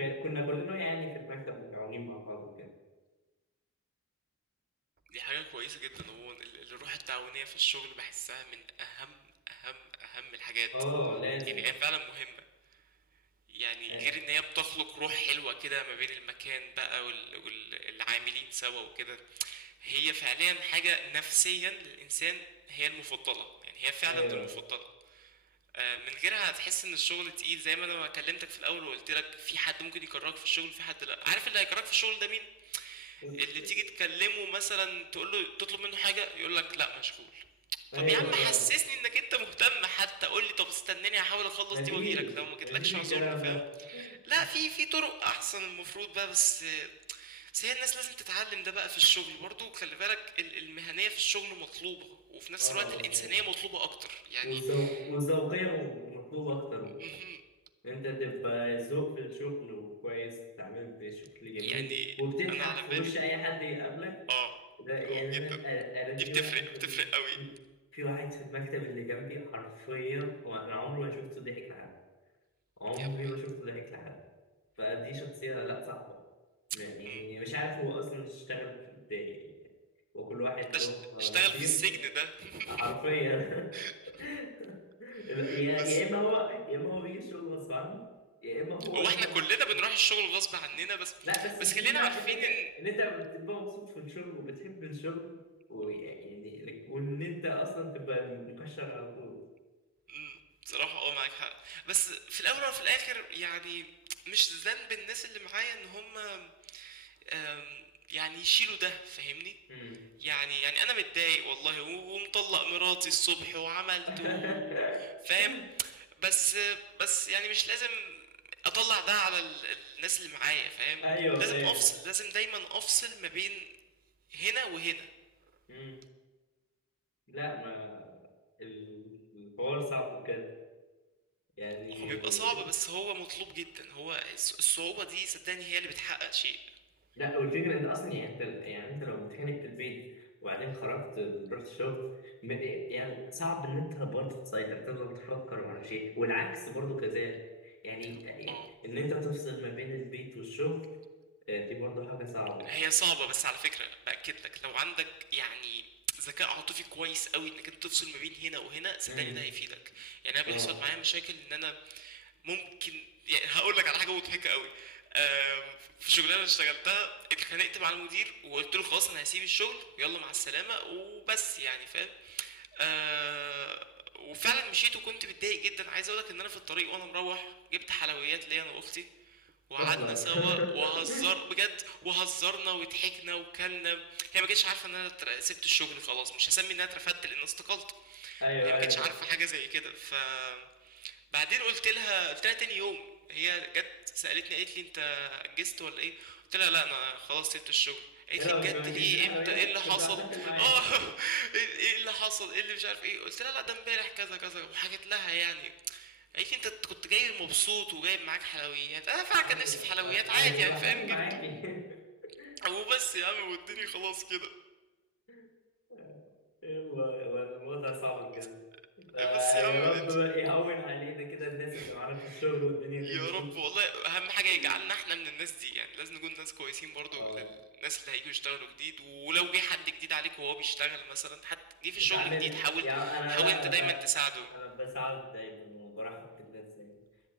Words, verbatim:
كنا برضه يعني في المكتب متعاونين مع بعض وكده. دي حاجة كويسة جدا. هو ال- الروح التعاونية في الشغل بحسها من أهم أهم أهم الحاجات. اه يعني هي لازم. فعلا مهمة. يعني غير ان هي بتخلق روح حلوة كده ما بين المكان بقى وال- والعاملين سوا وكده. هي فعليا حاجة نفسيا للإنسان هي المفضلة، يعني هي فعلا ايوه. المفضلة. آه، من غيرها هتحس ان الشغل تقيل، زي ما انا كلمتك في الاول وقلت لك في حد ممكن يكرهك في الشغل، في حد لا. عارف اللي هيكرهك في الشغل ده مين؟ اللي تيجي تكلمه مثلا تقول له تطلب منه حاجة يقول لك لا مشغول. طب يا عم ايوه فعلا. حسسني انك انت مهتم، حتى قول لي طب استناني هحاول اخلص دي واجيلك، لو ما مفيش جيتلكش مفيش اعذرني، الكلام فاهم؟ ده. لا، في في طرق احسن المفروض بقى، بس بس هي الناس لازم تتعلم ده بقى في الشغل برضو. خلي بالك ال- المهنية في الشغل مطلوبة، وفي نفس الوقت اه الإنسانية مطلوبة أكتر يعني. والذوق والذوقية مطلوبة أكتر. مهم. أنت تبقى ذوق في الشغل وكويس، تعمل بشكل جميل يعني أنا وبتضحك على في وش بالي. أي حد يقابلك. اه ده اه يعني أنا جدا. أنا دي في واحد بتفرق بتفرق في قوي. في في واحد في المكتب اللي جنبي حرفيا، وأنا عمري ما شفته ضحك لحد. يا عمري ما ابوي. شفته ضحك لحد. فدي شخصية لا صعبة. مم. يعني مش عارف هو أصلا اشتغل في التاني، وكل واحد ده ش- له اشتغل في نصيب. السجن ده. حرفيا. يا يا بس اما هو يا اما هو بيجي الشغل غصب عنه، يا اما هو هو احنا اصلا. كلنا بنروح الشغل غصب عننا، بس لا بس بس خلينا الفكره ان عارفين انت ان ان انت بتبقى مبسوط في الشغل وبتحب الشغل، ويعني وان انت اصلا تبقى مكشر على طول. مم، بصراحة اه معاك حق. بس في الأول وفي الآخر يعني مش ذنب الناس اللي معايا إن هم آم، يعني يشيلوا ده، فاهمني؟ امم. يعني يعني أنا متضايق والله، و- ومطلق مراتي الصبح وعملت و- فاهم؟ بس بس يعني مش لازم أطلع ده على ال- الناس اللي معايا، فاهم؟ ايوه لازم فاهم. أفصل، لازم دايما أفصل ما بين هنا وهنا. امم. لا ما الحوار صعب بجد هو بيبقى صعب يعني. بس هو مطلوب جدا. هو الص- الصعوبة دي صدقني هي اللي بتحقق شيء. لا والفكرة ان اصلا يعني انت يعني انت لو متخانق في البيت وبعدين خرجت رحت الشغل، م- يعني صعب ان انت برضه تسيطر تفضل تفكر ولا شيء، والعكس برضه كذلك. يعني اه ان انت تفصل ما بين البيت والشغل، آه، دي برضه حاجة صعبة. هي صعبة، بس على فكرة بأكد لك لو عندك يعني ذكاء عاطفي كويس قوي انك انت تفصل ما بين هنا وهنا، صدقني ده امم. هيفيدك. يعني انا بيحصل اه. معايا مشاكل ان انا ممكن، يعني هقول لك على حاجة مضحكة قوي. آم، في شغلانة اشتغلتها اتخانقت مع المدير وقلت له خلاص انا هسيب الشغل يلا مع السلامة وبس، يعني فاهم؟ آه وفعلا مشيت وكنت متضايق جدا. عايز اقول لك ان انا في الطريق وانا مروح جبت حلويات ليا انا واختي وقعدنا اصلا. سوا وهزر بجد، وهزرنا وضحكنا وكلنا. هي ما كانتش عارفه ان انا اتر- سبت الشغل خلاص، مش هسمي ان انا اترفدت لان استقلت. هي ايوه ما كانتش ايوه. عارفه حاجه زي كده. ف بعدين قلت لها قلت لها تاني يوم هي جت سالتني قالت لي انت اجزت ولا ايه؟ قلت لها لا انا خلاص سبت الشغل. قالت لي لو بجد ما جبت ليه؟ امتى؟ ايه اللي حلويات كنت حصل؟ هتاكل اه. معايا. ايه إيه اللي حصل؟ ايه اللي مش عارف ايه؟ قلت لها لا ده امبارح كذا كذا وحكيت لها يعني. قالت لي انت كنت جاي مبسوط وجايب معاك حلويات. انا فعلا كان نفسي في حلويات عادي عايز يعني، فاهم؟ هاكل جبت معاكي. وبس يا عم وديني خلاص كده. يلا يلا، الوضع صعب بجد. بس يا فيا عم رب بقى يهون علينا كده الناس اللي معانا في الشغل والدنيا يا رب تمشي. والله. اهم حاجه يجعلنا احنا من الناس دي، يعني لازم نكون ناس كويسين برضو اه للناس اللي هيجوا يشتغلوا جديد. ولو جه حد جديد عليك وهو بيشتغل مثلا، حد جه في الشغل جديد، اتعامل حاول يعني انا حاول انت لا دايما ب... تساعده. انا بساعد دايما وبرحب بالناس زي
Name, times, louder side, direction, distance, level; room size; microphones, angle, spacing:
voice 1, 0.0-2.7 10.7-11.6 13.9-14.1 24.0-24.5 33.2-33.7 37.9-38.6 41.7-42.3 42.6-43.6 43.9-44.2 52.6-53.3 54.4-56.9 57.8-61.9 62.2-64.2 64.8-66.9 67.4-67.5 67.9-71.9 72.8-74.2 74.8-76.2 76.7-79.5 80.1-82.0 82.7-88.0 88.4-89.7 91.2-95.3 95.7-99.4 109.7-110.0 114.1-115.0 115.4-115.6 121.0-121.8 125.7-126.0 127.3-128.2 128.6-130.5 131.6-132.6 137.2-147.4 147.6-148.6 148.8-150.8 151.5-152.7 159.1-159.4 160.5-160.7 179.8-181.3 188.4-189.0 198.4-200.7 209.4-212.6 215.3-215.5 215.9-216.2 216.6-218.6 219.0-223.5 224.5-224.7 227.1-227.5 232.1-232.5 232.8-234.0 234.5-237.0, left 1 dB, 65° left, 3.1 m, -35 dB
voice 2, 5.1-9.2 9.5-10.7 11.5-12.4 13.5-22.4 22.7-24.8 25.1-25.3 25.7-37.4 37.9-43.6 43.9-52.0 52.3-54.9 57.0-57.4 61.6-62.1 62.5-63.0 64.3-64.5 65.1-65.4 66.2-67.4 73.0-73.1 77.0-77.2 80.7-80.9 81.2-82.9 83.7-84.3 85.1-85.6 85.9-86.0 88.9-91.1 91.6-92.7 100.1-100.4 100.7-103.9 104.3-107.8 108.1-109.5 110.2-114.6 115.3-118.2 118.6-121.0 121.4-123.7 124.3-125.1 131.9-136.6 148.5-148.7 152.7-155.8 156.2-173.8 174.2-179.1 179.3-179.4 179.7-193.9 194.1-211.2 212.6-214.5 219.2-220.0 221.7-222.4 223.1-227.4 227.8-234.5, right 8 dB, 40° right, 0.7 m, -33 dB
11.5 x 10.5 x 8.6 m
head